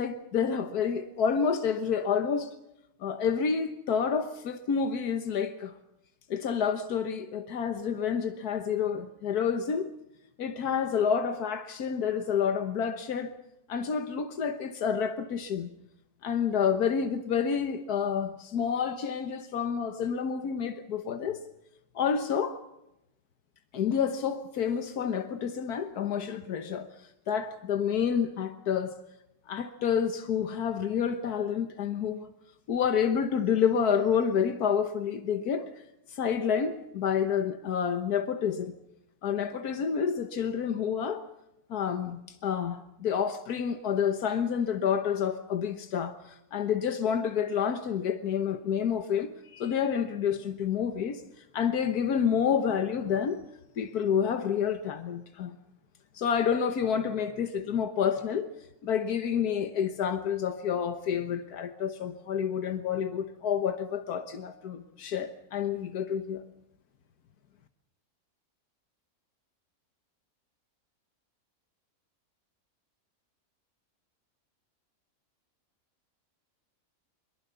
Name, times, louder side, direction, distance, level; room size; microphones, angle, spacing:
voice 1, 0.0-2.5 3.0-5.8 6.3-9.9 10.4-13.3 13.7-15.7 16.2-21.4 22.0-22.6 23.7-26.9 27.3-28.9 29.5-32.3 32.7-35.7 36.1-38.8 39.2-41.2 41.7-51.2 51.5-53.4 53.8-55.6 56.1-58.5 58.8-66.4, left 7 dB, 90° left, 1.7 m, -29 dB
23.5 x 22.0 x 6.9 m
omnidirectional pair, 1.6 m